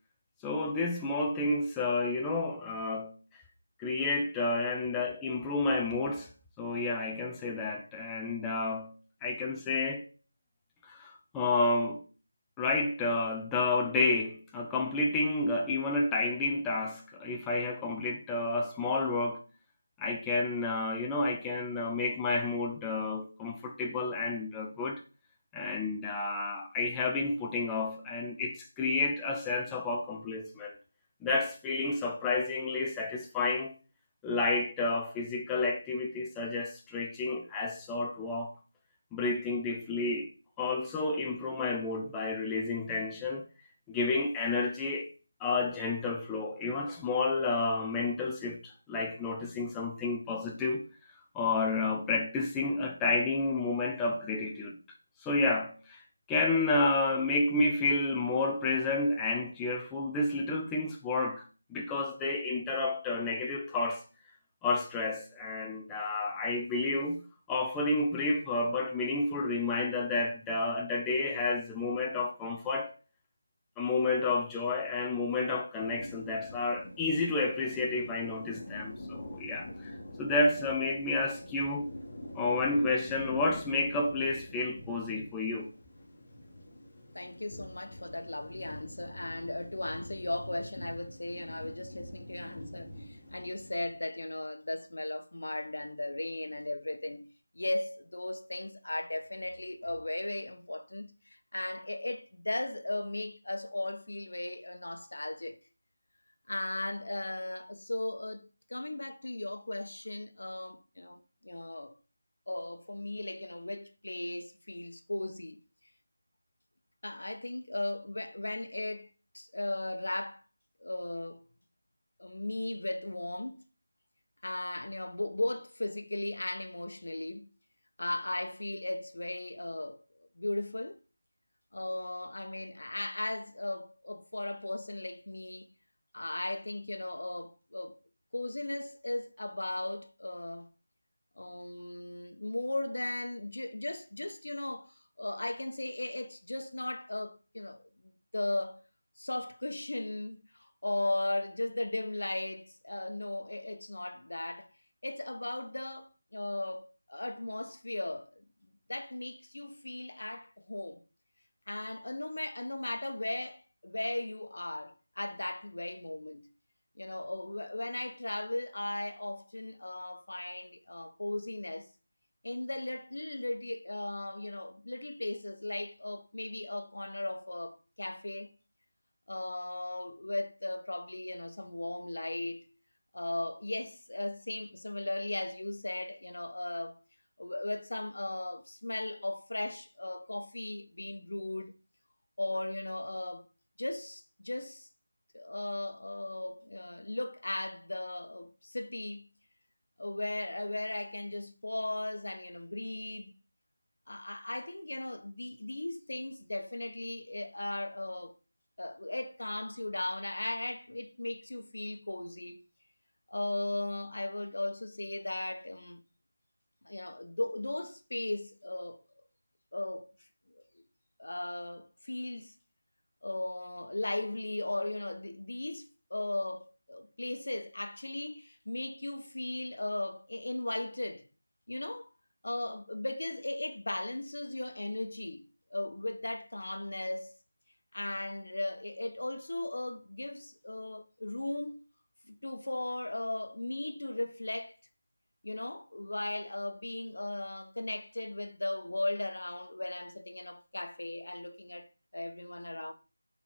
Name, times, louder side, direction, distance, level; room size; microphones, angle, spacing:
voice 1, 0.4-3.1 3.8-6.3 6.6-8.9 9.2-10.1 10.9-12.0 12.6-19.4 20.0-25.0 25.5-30.8 31.2-33.7 34.2-38.5 39.1-40.3 40.6-43.4 43.9-45.1 45.4-50.8 51.3-54.8 55.2-56.0 56.3-64.0 64.6-67.2 67.5-72.9 73.8-79.9 80.2-81.9 82.3-85.7, left 3 dB, 5° left, 0.4 m, -30 dB
sound 1, 75.8-93.9, left 1 dB, 25° left, 1.2 m, -45 dB
voice 2, 87.1-97.3 97.5-105.6 106.5-112.0 112.5-115.6 117.0-119.1 119.3-120.4 120.8-121.4 122.2-123.6 124.4-127.5 128.0-131.0 131.7-135.7 136.1-138.0 138.3-140.7 141.4-147.9 148.3-148.8 149.2-154.7 155.0-158.4 158.9-161.0 161.7-166.5 167.0-171.9 172.4-178.5 179.3-182.6 183.1-187.0 187.4-191.7 192.4-193.5 193.8-194.9 195.3-199.2 200.0-203.3 204.1-208.3 208.8-212.6 213.3-216.0 216.8-219.0 219.7-220.1 220.5-220.8 221.2-222.5 223.2-231.2 231.7-232.1 232.4-235.4 235.7-237.3 237.9-241.8 242.3-244.8 245.4-252.9, left 2 dB, 75° left, 0.9 m, -37 dB
5.5 x 4.1 x 4.5 m
figure-of-eight pair, 175°, 0 cm